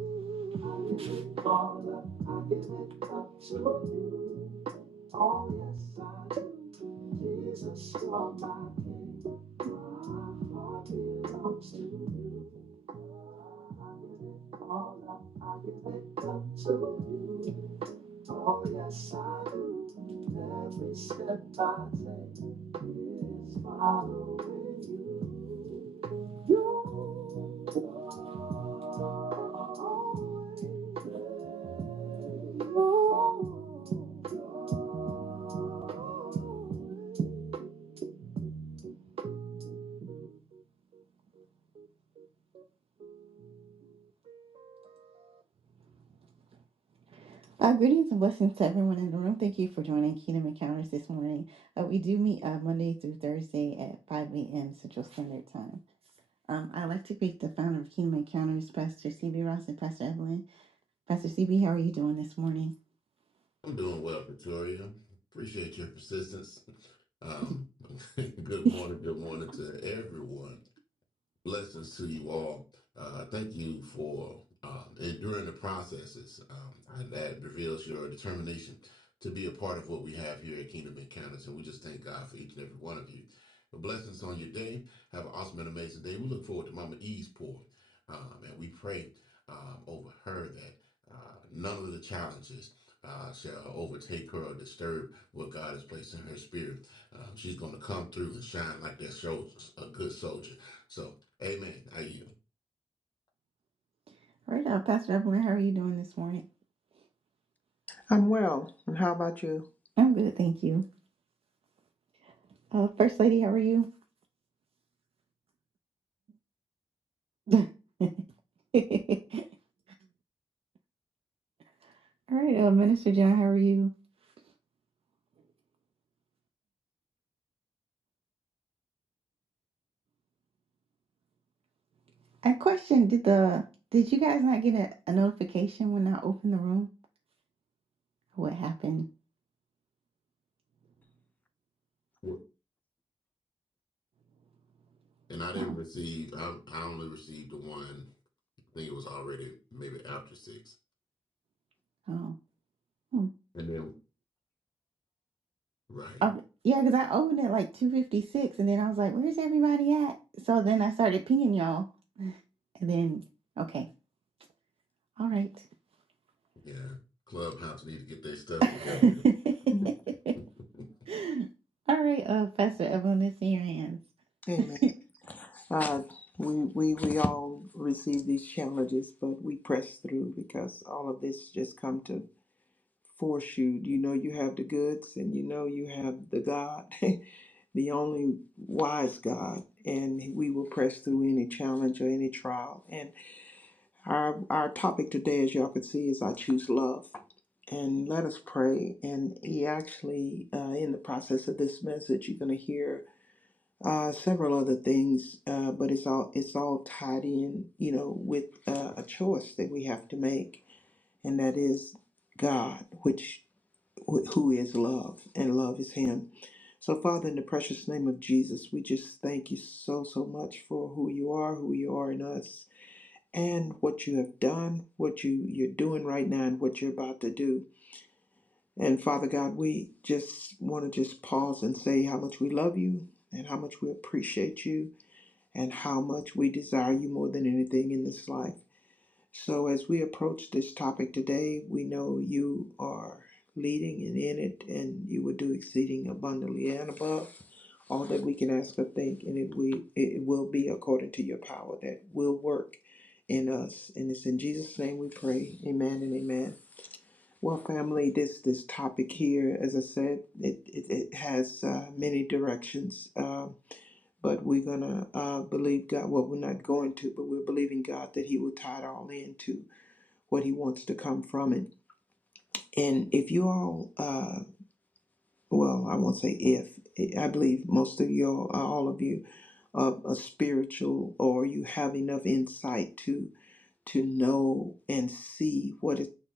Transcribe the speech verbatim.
Jesus, you are my King. My heart belongs to you. I give it all up, I give it up to you. Oh yes, I do. Every step I take is following you. You are always there. Uh, greetings and blessings to everyone in the room. Thank you for joining Kingdom Encounters this morning. Uh, we do meet uh, Monday through Thursday at five a.m. Central Standard Time. Um, I'd like to greet the founder of Kingdom Encounters, Pastor C B Ross and Pastor Evelyn. Pastor C B, how are you doing this morning? I'm doing well, Victoria. Appreciate your persistence. Um, good morning, good morning to everyone. Blessings to you all. Uh, thank you for um, enduring the processes, um, and that reveals your determination to be a part of what we have here at Kingdom Encounters, and we just thank God for each and every one of you. But blessings on your day. Have an awesome and amazing day. We look forward to Mama E's pour, um, and we pray um, over her that uh, none of the challenges uh, shall overtake her or disturb what God has placed in her spirit. Um, she's going to come through and shine like that shows a good soldier. So, amen. I yield. All right, now, Pastor Evelyn, how are you doing this morning? I'm well. And how about you? I'm good, thank you. Uh, First Lady, how are you? All right, uh, Minister John, how are you? I question, did the did you guys not get a, a notification when I opened the room? What happened? And I didn't receive, I, I only received the one, I think it was already maybe after six. Oh. Hmm. And then, right. Uh, yeah, because I opened it like two fifty-six, and then I was like, where's everybody at? So then I started pinging y'all. And then, okay. All right. Yeah, Clubhouse need to get their stuff together. All right, uh, Pastor Evelyn, it's in your hands. Amen. Uh, we, we, we all receive these challenges, but we press through because all of this just come to force you. You know you have the goods, and you know you have the God, the only wise God, and we will press through any challenge or any trial. And our our topic today, as y'all can see, is I choose love. And let us pray. And he actually, uh, in the process of this message, you're going to hear uh, several other things, uh, but it's all it's all tied in, you know, with uh, a choice that we have to make, and that is God, which who is love, and love is Him. So, Father, in the precious name of Jesus, we just thank you so so much for who you are, who you are in us, and what you have done, what you you're doing right now, and what you're about to do. And Father God, we just want to just pause and say how much we love you and how much we appreciate you and how much we desire you more than anything in this life. So as we approach this topic today, we know you are leading and in it, and you will do exceeding abundantly and above all that we can ask or think, and it, we, it will be according to your power that will work in us. And it's in Jesus' name we pray. Amen and amen. Well, family, this this topic here, as I said, it it, it has uh, many directions, uh, but we're gonna uh, believe God. Well, we're not going to, but we're believing God that He will tie it all into what He wants to come from it. And if you all, uh, well, I won't say if, I believe most of you all, all of you, are, are spiritual, or you have enough insight to to know and see what it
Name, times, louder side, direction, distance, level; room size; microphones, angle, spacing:
voice 1, 0.0-40.6 40.9-41.0 41.8-41.9 42.2-42.3 42.5-42.6 43.0-44.0 44.3-45.4 47.1-55.7 56.5-60.7 61.1-62.7 68.7-68.8 104.5-106.5 110.0-110.8 112.2-112.3 112.7-113.9 117.5-117.7 118.7-119.4 121.8-121.9 122.3-123.9 132.4-133.6 133.9-136.9 138.3-139.1 145.6-145.8 152.1-152.3 153.1-153.3 156.2-161.8 162.2-162.4 162.8-163.2 163.6-163.9 165.2-165.7 168.6-169.6 171.1-171.5 171.9-174.0 174.6-174.9, right 5 dB, 80° right, 0.4 m, -30 dB
voice 2, 63.6-64.9 65.3-70.6 71.4-101.1 101.4-102.3 142.2-142.4 145.3-148.1 148.7-150.7 153.5-153.9 155.9-156.2 166.6-167.0 167.3-169.0 170.3-170.4 170.8-170.9, left 1 dB, 45° left, 1.0 m, -41 dB
voice 3, 107.9-109.7 169.7-169.9 174.4-174.8 175.4-182.2 183.2-193.7 194.0-197.2 197.7-203.0 203.8-210.5 211.2-211.9 212.4-213.4 214.1-228.1 228.8-233.1 233.3-234.9 235.1-235.2 235.5-238.5 239.3-256.9 257.4-269.8 270.3-271.7 272.5-274.5 275.5-283.6 283.9-286.1, left 2 dB, 15° left, 0.4 m, -31 dB
6.1 x 2.1 x 3.6 m
wide cardioid pair, 80°, 10 cm